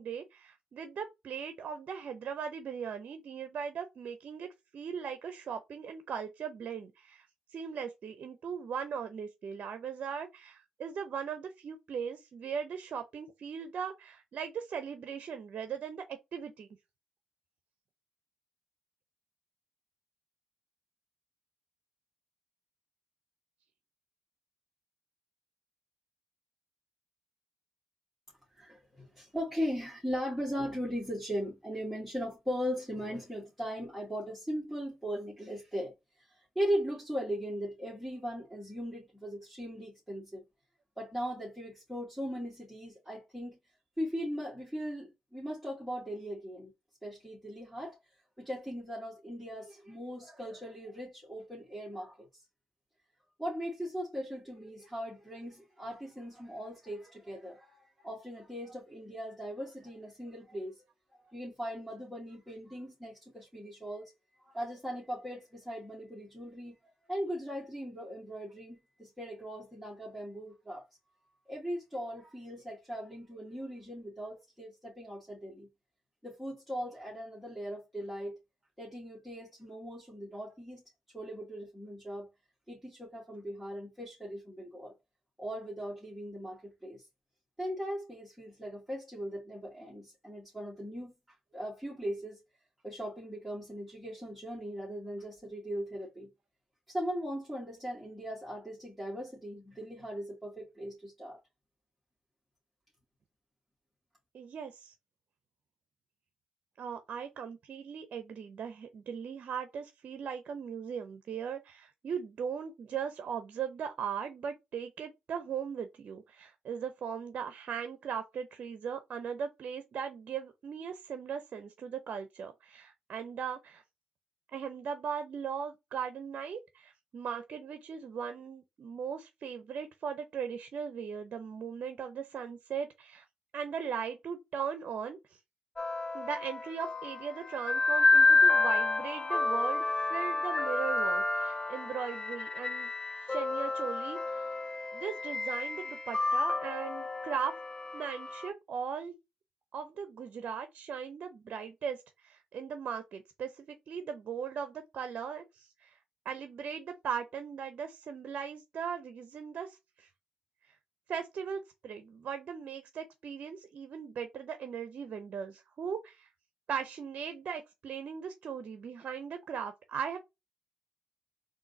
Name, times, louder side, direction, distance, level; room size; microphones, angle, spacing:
voice 1, 0.0-4.5 4.7-16.7 104.3-104.9 106.8-123.8 124.5-133.3 133.5-135.4 136.1-142.9 143.2-144.6 144.9-147.6 147.9-149.1 149.7-156.0 156.2-160.1 160.7-160.8 161.1-166.3 166.7-170.2, right 7 dB, 70° right, 0.6 m, -39 dB
voice 2, 28.5-40.4 41.0-43.6 44.0-46.7 47.0-48.0 48.4-52.4 53.4-60.8 61.3-64.1 64.4-66.8 67.0-70.8 71.5-75.7 76.2-78.4 78.8-80.8 81.1-82.3 82.7-84.9 85.4-87.1 87.6-92.4 92.8-96.3 96.9-101.4, equal, ahead, 2.0 m, -39 dB
sound 1, 135.8-148.5, left 2 dB, 30° left, 0.5 m, -29 dB
3.8 x 2.6 x 3.8 m
supercardioid pair, 55°, 3 cm